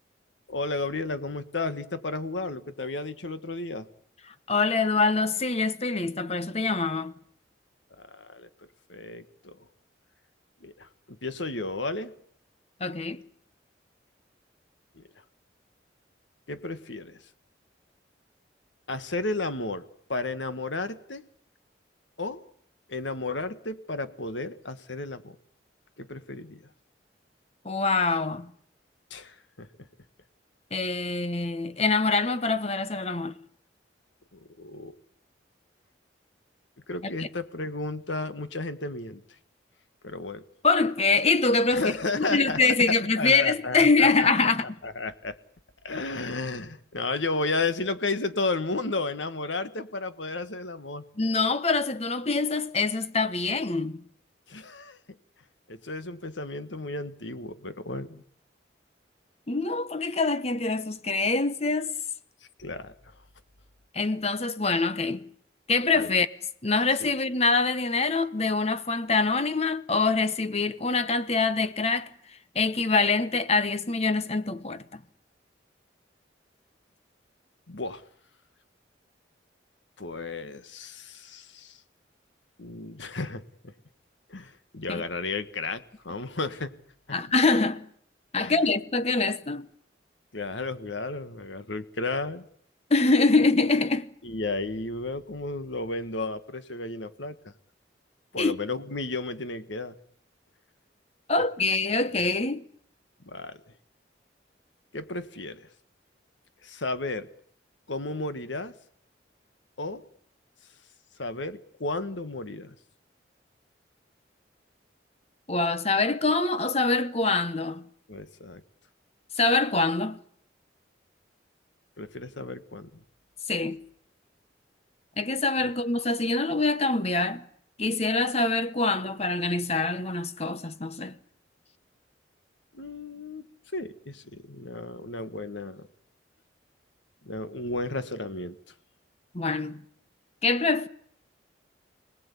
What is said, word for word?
Hola Gabriela, ¿cómo estás? ¿Lista para jugar? Lo que te había dicho el otro día. Hola Eduardo, sí, ya estoy lista, por eso te llamaba. Vale, perfecto. Mira, empiezo yo, ¿vale? Ok. Mira, ¿qué prefieres? ¿Hacer el amor para enamorarte o enamorarte para poder hacer el amor? ¿Qué preferirías? Wow. Eh, enamorarme para poder hacer el amor. Oh, yo creo que Ok. esta pregunta mucha gente miente, pero bueno. ¿Por qué? ¿Y tú qué prefieres? Tienes que decir qué prefieres. No, yo voy a decir lo que dice todo el mundo, enamorarte para poder hacer el amor. No, pero si tú no piensas, eso está bien. Eso es un pensamiento muy antiguo, pero bueno, No, porque cada quien tiene sus creencias. claro. Entonces, bueno, ok. ¿Qué Bueno, prefieres? ¿No sí. recibir nada de dinero de una fuente anónima o recibir una cantidad de crack equivalente a diez millones en tu puerta? Buah, pues mm, yo ¿Qué- agarraría el crack, vamos. Ah, ah, qué honesto, qué honesto. Claro, claro, agarro el crack y ahí veo cómo lo vendo a precio de gallina flaca. Por lo menos un millón me tiene que quedar. Ok, ok. Vale. ¿Qué prefieres? ¿Saber cómo morirás o saber cuándo morirás? Wow, ¿saber cómo o saber cuándo? Exacto. ¿Saber cuándo? ¿Prefieres saber cuándo? Sí. Hay que saber cómo, o sea, si yo no lo voy a cambiar, quisiera saber cuándo para organizar algunas cosas, no sé. Mm, sí, sí, una, una buena, una- un buen razonamiento. Bueno, ¿qué prefieres?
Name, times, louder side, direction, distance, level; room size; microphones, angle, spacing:
voice 1, 0.5-3.9 8.0-8.5 8.9-9.6 10.6-12.1 15.0-15.1 16.5-17.2 18.9-19.8 20.1-21.2 22.2-22.4 22.9-25.3 26.0-26.6 29.1-29.7 34.3-34.9 36.9-39.2 40.0-40.4 41.7-42.6 42.9-44.3 44.8-45.4 45.8-51.0 54.5-55.0 55.7-58.2 62.6-62.9 65.9-66.1 67.0-67.1 77.7-78.0 80.0-81.8 82.6-83.7 84.3-86.7 88.4-88.6 90.3-92.4 94.2-97.5 98.3-99.9 103.2-103.6 104.9-105.7 106.6-107.3 107.9-108.7 109.8-110.0 111.2-112.8 118.1-118.6 122.0-123.0 132.7-133.5 133.7-135.9 137.2-138.6, left 3 dB, 85° left, 1.7 m, -33 dB
voice 2, 4.5-7.1 12.8-13.2 27.6-28.5 30.7-33.4 37.2-37.3 40.6-44.6 51.2-54.0 59.5-61.9 63.9-65.2 65.7-66.3 66.6-72.1 72.5-75.0 84.9-85.0 87.1-87.9 88.3-89.7 92.9-94.1 98.3-98.6 101.3-102.6 115.5-117.8 119.4-120.2 123.5-123.8 125.2-127.4 127.8-131.2 139.3-139.8 140.4-140.9, left 3 dB, 35° left, 1.1 m, -25 dB
25.5 x 19.0 x 8.4 m
head